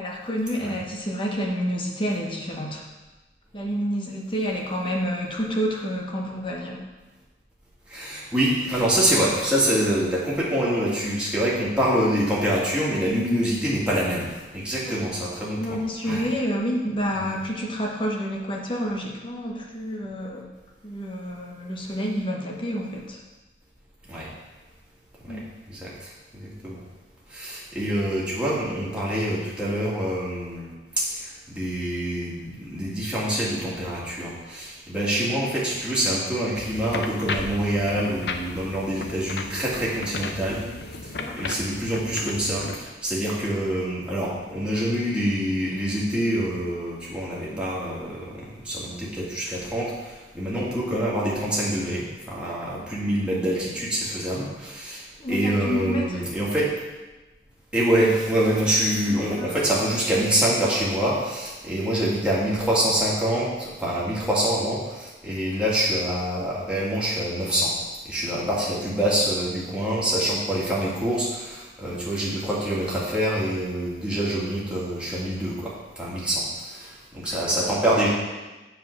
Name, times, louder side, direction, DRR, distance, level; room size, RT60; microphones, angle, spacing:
voice 1, 0.0-2.8 3.5-6.8 14.8-15.0 15.6-20.5 20.8-23.2 25.3-25.5 41.2-41.4 55.2-56.2 59.4-59.5 77.3-77.5, equal, 30° left, 0 dB, 1.0 m, -29 dB
voice 2, 7.9-14.3 14.5-15.8 16.0-16.2 17.2-17.3 24.1-24.3 25.2-25.4 25.7-26.8 27.3-40.6 40.9-56.7 57.7-67.7 68.0-78.1, right 1 dB, 5° right, -7 dB, 2.1 m, -26 dB
sound 1, 36.6-42.8, left 3 dB, 75° left, 0.7 m, -35 dB
7.7 x 4.8 x 6.6 m, 1.2 s
head